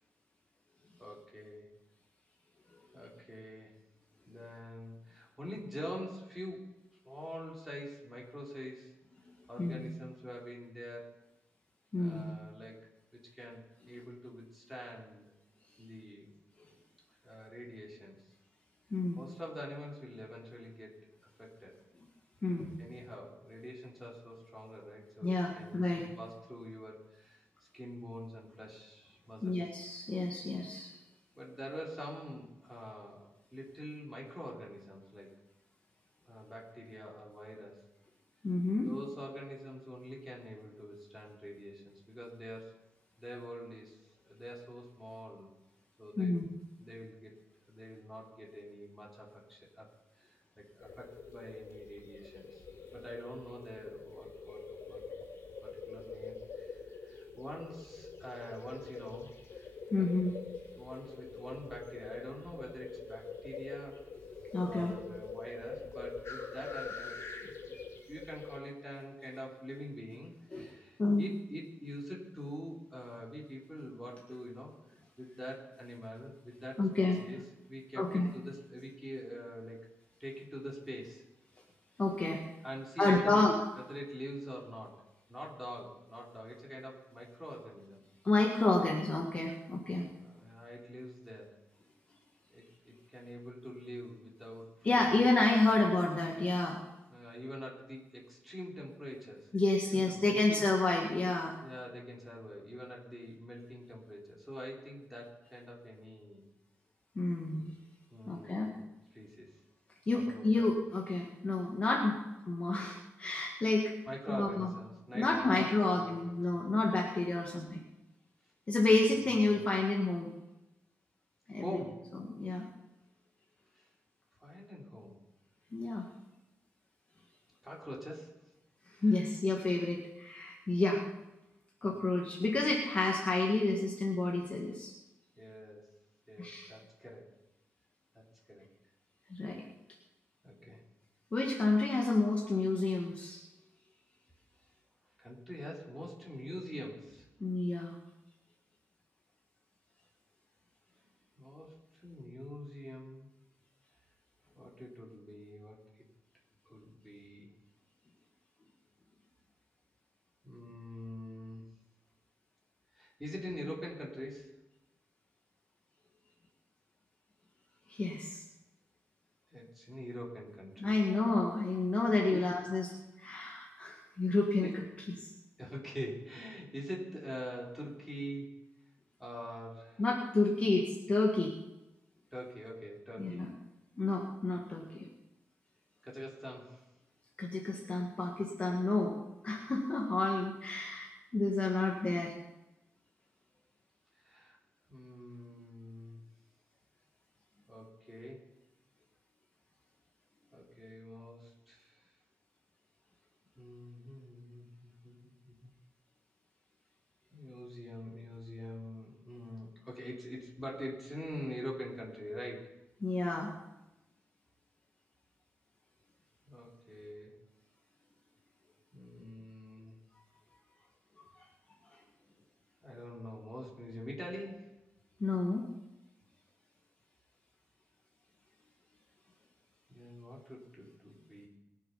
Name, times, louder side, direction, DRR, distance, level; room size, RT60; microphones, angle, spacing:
voice 1, 1.0-1.7 2.9-3.8 4.3-6.8 7.0-9.0 9.5-11.2 12.0-12.9 13.1-15.2 15.8-16.3 17.2-18.3 19.1-21.0 21.4-21.8 22.8-27.4 27.7-29.6 31.3-35.3 36.3-37.8 38.8-42.8 43.2-44.0 44.3-45.5 46.0-46.5 46.8-47.4 47.7-49.9 50.2-52.6 52.9-55.0 55.6-59.7 59.9-60.5 60.8-64.1 64.6-67.8 68.1-74.7 75.2-77.4 77.7-79.8 80.2-81.2 82.6-83.4 83.8-85.0 85.3-88.0 90.2-91.5 92.5-95.2 95.7-95.8 97.1-99.5 99.9-100.6 101.6-106.4 108.1-109.6 110.1-110.7 113.7-116.6 119.1-119.7 121.5-122.1 124.4-125.2 127.6-128.4 129.0-129.3 131.8-132.0 135.4-135.9 136.3-137.3 138.1-138.7 140.4-140.8 145.2-147.3 151.4-153.3 154.5-155.8 156.7-157.5 160.4-161.7 162.9-164.5 169.5-171.0 172.2-172.6 174.6-174.8 175.2-175.3 175.6-178.6 179.2-180.0 182.3-183.4 184.5-184.6 186.0-186.9 194.2-194.6 194.9-196.2 197.7-198.5 200.5-202.0 203.6-205.7 207.3-212.7 216.5-217.3 218.9-220.0 222.8-224.7 229.9-231.5, equal, ahead, -4 dB, 3.7 m, -46 dB
voice 2, 11.9-12.3 18.9-19.2 22.4-22.7 25.2-26.0 29.4-30.9 38.4-38.9 46.2-46.4 59.9-60.3 64.5-64.9 67.7-67.8 70.5-70.7 71.0-71.2 76.8-77.2 78.0-78.3 82.0-82.5 83.0-83.5 88.2-90.1 94.8-96.8 99.5-101.5 107.2-107.8 108.3-108.7 110.1-113.9 114.3-114.7 115.1-117.8 118.7-120.3 121.5-121.7 122.3-122.7 125.7-126.1 129.0-131.0 131.8-134.9 136.4-136.7 139.3-139.6 141.3-143.4 147.4-148.0 167.9-168.4 170.8-172.9 173.2-174.7 180.0-181.6 183.2-183.5 184.0-185.1 187.4-189.1 189.4-192.3 213.0-213.5 225.2-225.6, left 2 dB, 30° left, -1 dB, 1.8 m, -30 dB
sound 1, 50.8-68.6, left 5 dB, 90° left, 4.1 m, -46 dB
22.0 x 7.4 x 5.7 m, 0.95 s
wide cardioid pair, 180°, 5 cm